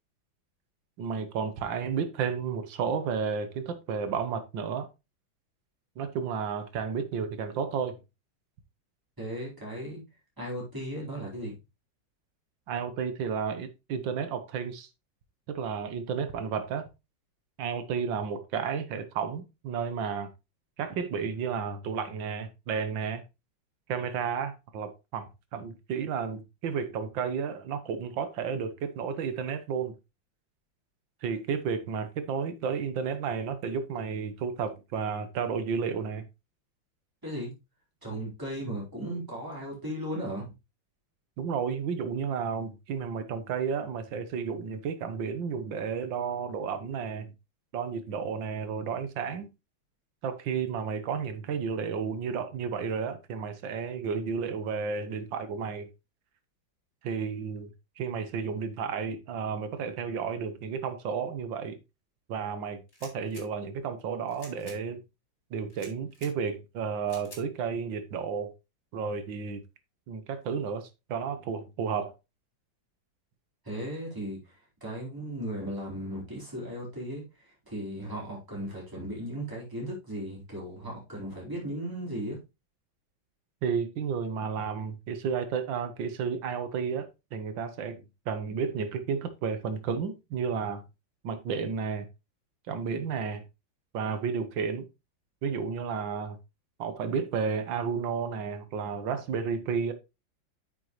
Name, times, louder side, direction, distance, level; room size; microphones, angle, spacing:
voice 1, 1.0-4.9 6.0-8.0 12.7-14.9 15.5-16.9 17.6-20.3 20.8-23.2 23.9-30.0 31.2-36.3 41.4-47.3 47.7-49.5 50.2-55.9 57.0-61.8 62.3-65.0 65.5-68.5 68.9-69.6 70.1-72.1 83.6-90.8 91.2-92.1 92.7-93.5 93.9-94.9 95.4-96.4 96.8-99.9, right 6 dB, 75° right, 1.8 m, -32 dB
voice 2, 9.2-10.0 10.4-11.5 37.2-37.5 38.0-40.5 73.6-74.4 74.8-77.2 77.7-82.4, equal, 10° right, 4.1 m, -36 dB
sound 1, 62.9-63.5 64.3-64.8 65.7-66.3 67.1-67.4, left 1 dB, 40° left, 3.5 m, -49 dB
9.1 x 6.4 x 3.1 m
omnidirectional pair, 2.1 m